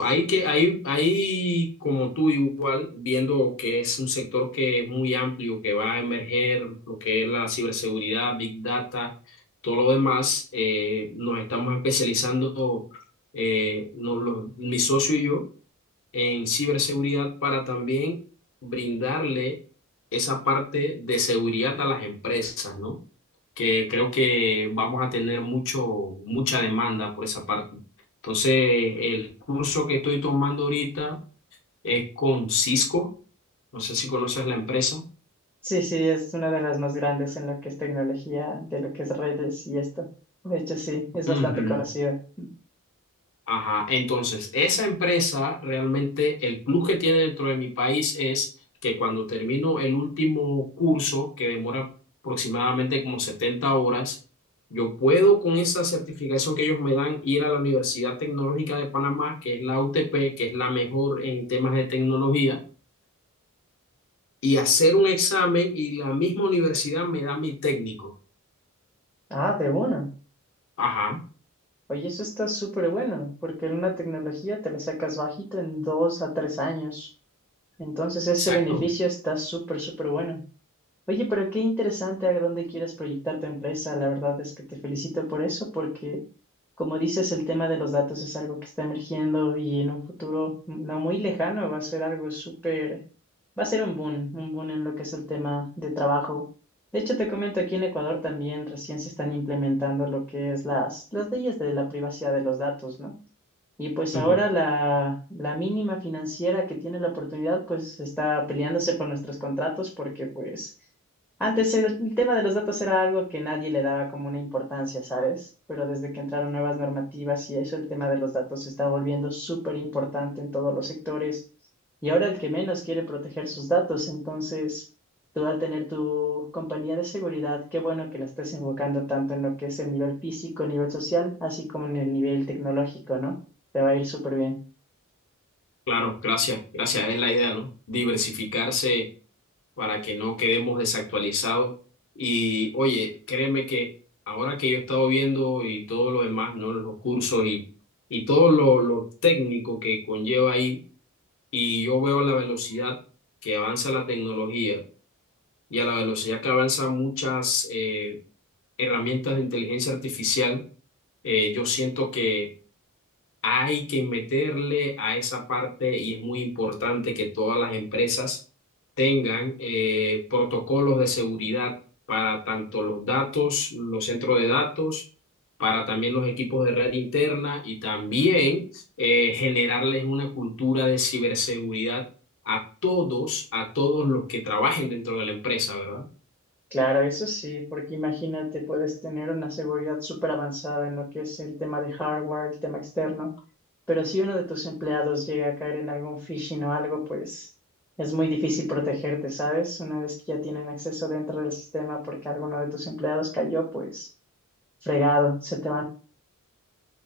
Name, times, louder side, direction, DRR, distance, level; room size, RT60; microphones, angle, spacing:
voice 1, 0.0-9.1 9.6-12.8 13.3-15.4 16.1-18.2 18.6-19.5 20.1-23.0 23.6-27.6 28.2-31.2 31.8-33.1 33.7-35.0 41.3-41.8 43.5-48.5 48.8-51.9 52.2-54.1 54.7-62.6 64.4-68.1 70.8-71.2 78.4-78.8 104.1-104.4 135.9-139.1 139.8-141.7 142.2-143.9 144.3-147.6 148.1-150.8 151.5-153.0 153.4-154.8 155.7-158.2 158.8-160.6 161.2-162.5 163.4-168.4 169.0-171.7 172.1-175.0 175.6-182.0 182.5-186.1, left 2 dB, 65° left, 2 dB, 0.7 m, -25 dB
voice 2, 35.6-40.1 40.4-42.5 69.3-70.1 71.9-77.1 77.8-80.4 81.1-86.2 86.8-93.0 93.6-96.4 96.9-103.2 103.8-110.7 111.4-121.4 122.0-124.8 125.4-133.4 133.7-134.6 186.7-193.3 193.9-197.5 198.0-204.1 204.8-205.8, equal, 5° left, -2 dB, 0.4 m, -28 dB
2.9 x 2.0 x 2.6 m, 0.36 s
head